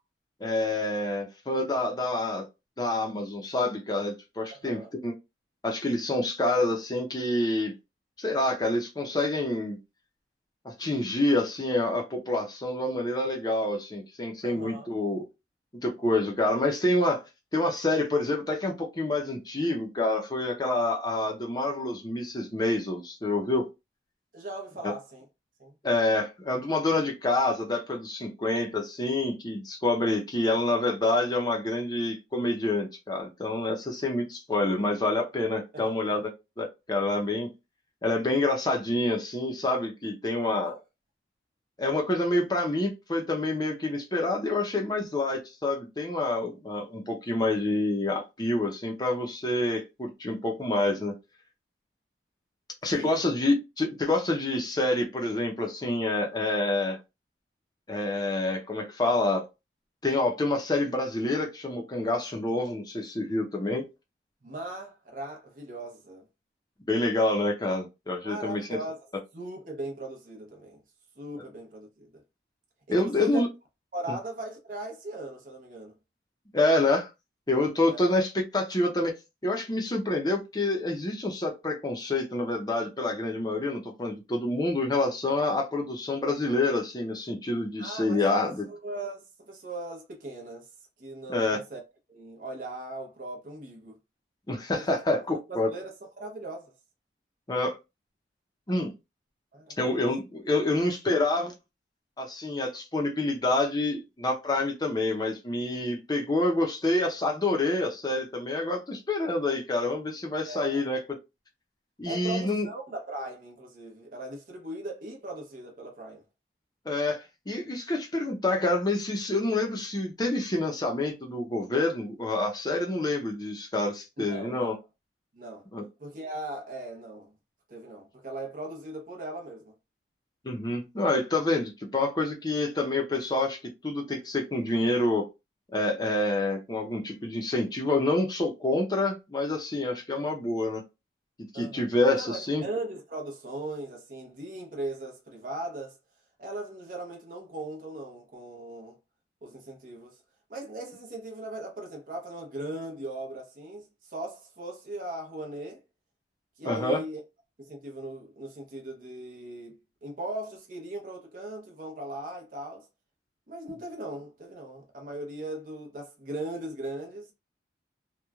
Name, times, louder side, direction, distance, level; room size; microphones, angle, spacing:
voice 1, 0.4-2.4 2.8-5.1 5.6-7.7 8.2-9.8 10.6-15.2 15.8-17.2 17.5-23.6 25.8-36.2 36.6-37.5 38.0-40.8 41.8-51.1 52.8-57.0 57.9-59.4 60.0-63.8 66.9-68.8 72.9-73.5 74.1-74.2 76.5-77.1 77.5-79.1 79.4-88.6 91.3-91.6 94.5-95.7 97.5-97.8 98.7-98.9 99.8-101.5 102.2-111.0 112.0-112.7 116.9-124.7 125.7-125.8 130.4-135.3 135.7-140.8 141.5-142.6 156.6-157.0, left 2 dB, 20° left, 0.6 m, -27 dB
voice 2, 4.5-4.9 14.4-14.9 24.3-25.2 25.6-25.7 35.7-35.9 40.6-40.8 52.8-53.2 64.4-66.2 68.2-69.1 69.3-70.8 71.2-72.1 72.9-73.4 73.9-76.0 77.9-78.1 87.8-90.7 91.0-91.8 92.1-94.0 94.7-95.2 95.5-96.7 99.5-100.0 110.5-110.8 112.1-116.2 124.2-124.8 125.3-125.7 126.0-127.3 127.7-129.7 141.5-141.9 142.2-145.9 146.4-149.0 149.4-150.2 150.5-155.8 156.6-157.2 157.6-162.9 163.5-167.3, right 1 dB, 50° right, 0.7 m, -39 dB
3.0 x 2.2 x 2.3 m
head